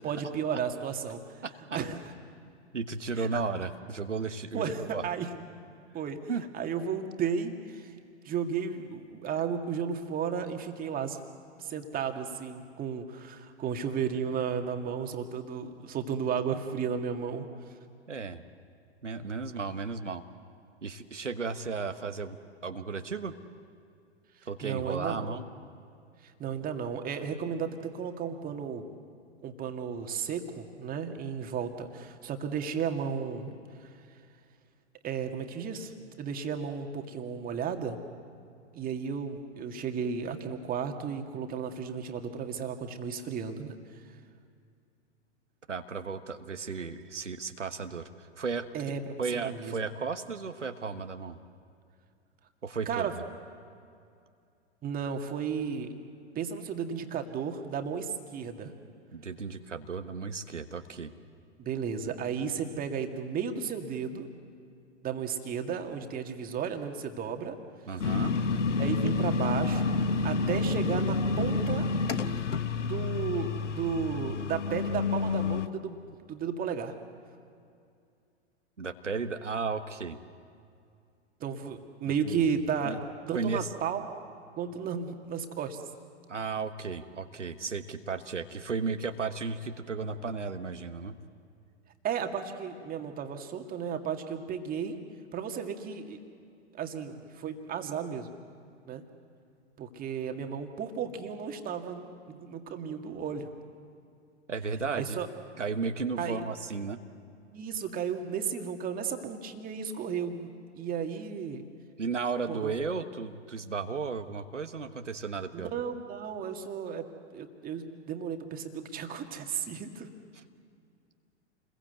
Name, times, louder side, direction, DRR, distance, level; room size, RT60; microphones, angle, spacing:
voice 1, 0.0-1.4 1.7-2.1 3.2-3.4 4.5-5.3 5.9-8.0 8.2-11.2 11.6-17.8 24.6-25.4 26.2-28.9 29.4-34.0 35.0-38.0 38.7-44.0 48.7-49.7 52.9-53.1 54.8-55.9 56.3-58.7 61.6-64.3 65.0-67.6 68.7-70.0 70.2-71.9 72.3-72.5 72.8-76.0 76.3-76.9 81.4-83.0 83.3-84.2 84.6-85.8 92.0-95.0 95.3-96.2 96.7-98.3 98.9-99.0 99.8-103.5 104.9-105.3 106.2-106.4 107.5-111.7 112.5-112.7 115.5-117.1 117.3-120.1, right 7 dB, 25° right, 5 dB, 2.1 m, -34 dB
voice 2, 1.4-1.8 2.7-5.0 6.3-6.4 18.1-18.4 19.0-20.2 20.8-22.4 22.6-23.3 24.5-25.4 45.7-48.7 49.2-51.4 52.6-53.1 59.1-61.1 67.9-68.3 78.8-80.2 82.2-83.0 83.3-83.7 86.3-91.2 104.5-105.2 105.6-107.0 112.0-115.7, right 4 dB, 85° right, 8 dB, 1.4 m, -34 dB
sound 1, 68.0-75.7, left 4 dB, 80° left, 1.0 m, -29 dB
28.5 x 21.5 x 8.2 m, 2.4 s
figure-of-eight pair, 105°, 36 cm